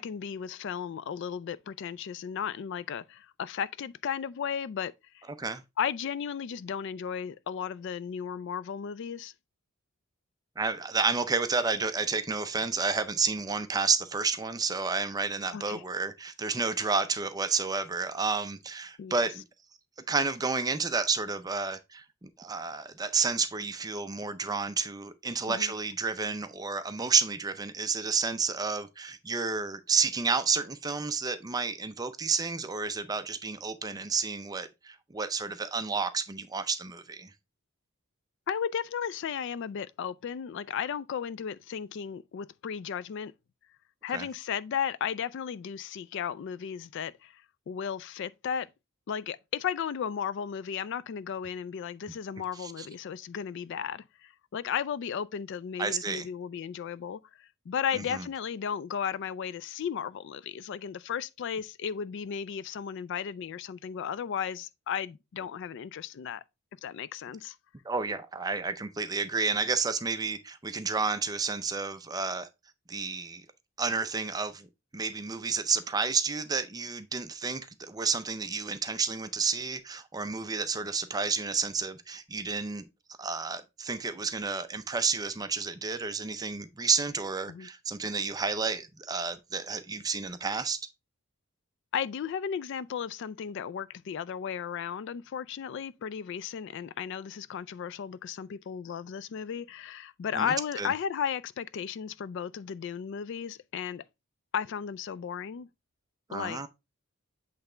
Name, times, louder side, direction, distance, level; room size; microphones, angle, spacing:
voice 1, 0.0-5.2 5.8-9.3 15.5-15.8 19.0-19.2 25.5-25.7 38.5-43.3 44.0-48.7 49.1-66.4 66.8-67.6 87.5-87.7 91.9-104.0 104.5-105.7 106.3-106.6, left 7 dB, 55° left, 0.3 m, -35 dB
voice 2, 10.6-19.4 20.1-37.3 44.1-44.3 52.6-52.9 55.8-56.3 57.9-58.2 67.8-72.5 72.9-73.5 73.8-74.7 74.9-82.9 83.2-90.8 100.3-100.9 106.3-106.7, right 4 dB, 15° right, 0.5 m, -30 dB
8.0 x 3.3 x 3.8 m
head